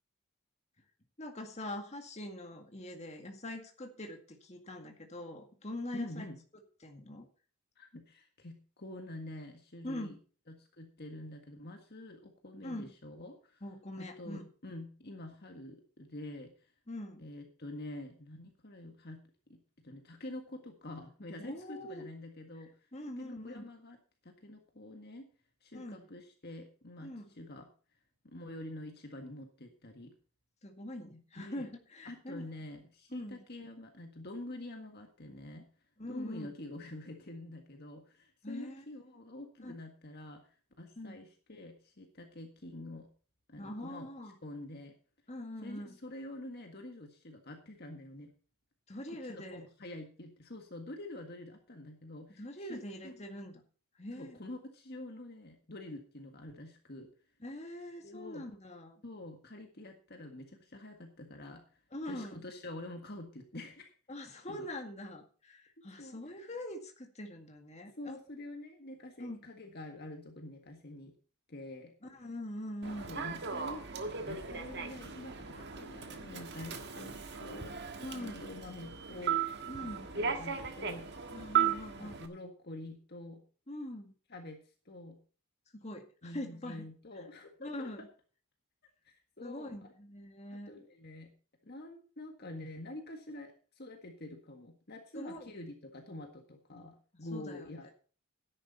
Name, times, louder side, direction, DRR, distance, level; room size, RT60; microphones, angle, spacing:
voice 1, 1.2-6.3 6.8-7.3 9.8-10.1 12.6-12.9 13.6-14.5 16.9-17.2 21.4-22.1 22.9-23.6 25.7-26.1 27.0-27.3 30.6-32.4 33.1-33.4 36.0-36.5 38.4-38.8 39.6-39.8 41.0-41.2 43.6-44.3 45.3-46.0 48.9-49.7 52.4-53.6 54.0-54.4 57.4-59.0 61.9-62.4 64.1-68.2 69.2-69.4 72.0-73.1 75.5-75.7 78.0-78.5 79.7-80.1 81.3-82.2 83.7-84.1 85.7-86.8 87.6-88.1 89.4-90.7 95.1-95.5 97.1-97.9, left 1 dB, 30° left, 3 dB, 2.0 m, -43 dB
voice 2, 5.9-6.4 7.8-10.2 10.5-13.6 14.0-16.5 17.2-19.2 19.5-22.9 23.2-24.0 24.2-25.3 25.6-27.7 28.2-30.1 31.4-31.7 32.0-35.7 36.1-43.1 43.5-44.1 44.4-44.9 45.6-48.3 49.1-53.2 54.1-57.1 58.0-58.5 59.0-61.8 62.1-63.9 64.5-64.7 66.0-66.2 68.0-71.1 71.5-71.9 72.8-73.8 74.2-77.8 78.2-79.4 79.8-79.9 80.1-81.1 82.0-83.4 84.3-85.2 86.2-88.1 89.0-89.9 90.7-91.3 91.6-97.9, left 1 dB, 45° left, 4 dB, 1.7 m, -47 dB
Human voice / Subway metro underground, 72.8-82.3, right 7 dB, 50° right, 1.6 m, -37 dB
13.0 x 10.5 x 4.1 m, 0.39 s
head